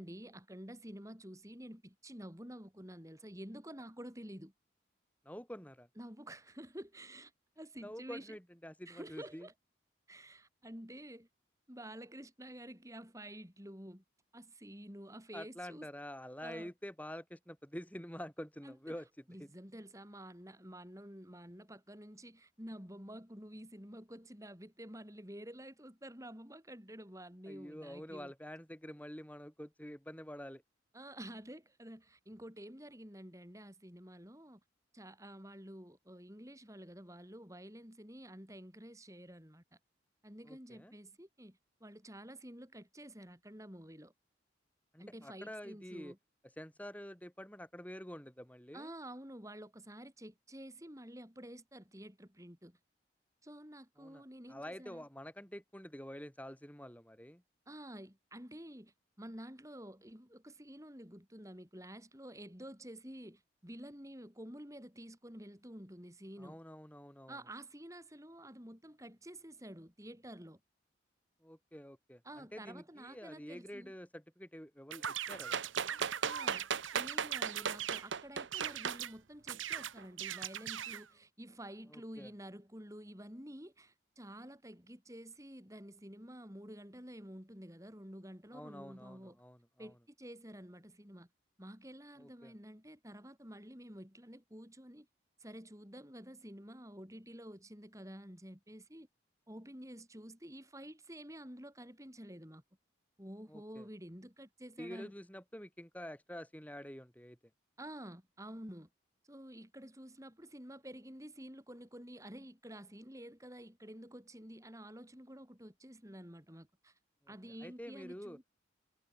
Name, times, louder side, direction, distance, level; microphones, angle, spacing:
voice 1, 0.0-4.5 6.0-8.4 8.9-9.5 10.1-11.3 11.7-14.0 14.3-15.9 16.4-16.7 18.6-19.0 19.3-28.3 30.9-34.6 34.9-39.6 40.2-44.1 45.0-46.2 48.7-52.8 53.4-55.0 57.7-66.6 67.3-70.6 72.2-73.9 76.2-76.7 76.9-89.4 89.8-91.3 91.6-95.1 95.4-99.1 99.5-102.6 103.2-105.1 107.8-108.9 109.2-116.9 117.3-118.4, right 1 dB, 15° right, 7.9 m, -50 dB
voice 2, 5.2-5.9 7.8-9.5 15.3-19.1 19.4-19.5 27.5-30.6 40.5-40.9 44.9-46.1 46.6-48.9 54.0-54.2 54.5-57.4 66.4-67.4 71.4-76.0 81.9-82.3 88.5-89.9 92.2-92.5 103.5-103.9 104.8-107.4 117.2-117.3 117.6-118.4, equal, 10° left, 3.8 m, -48 dB
sound 1, 74.9-78.1 78.5-79.1 79.5-81.0, right 10 dB, 90° right, 1.1 m, -41 dB
sound 2, 75.3-79.0 80.0-80.1, right 6 dB, 75° right, 0.8 m, -36 dB
head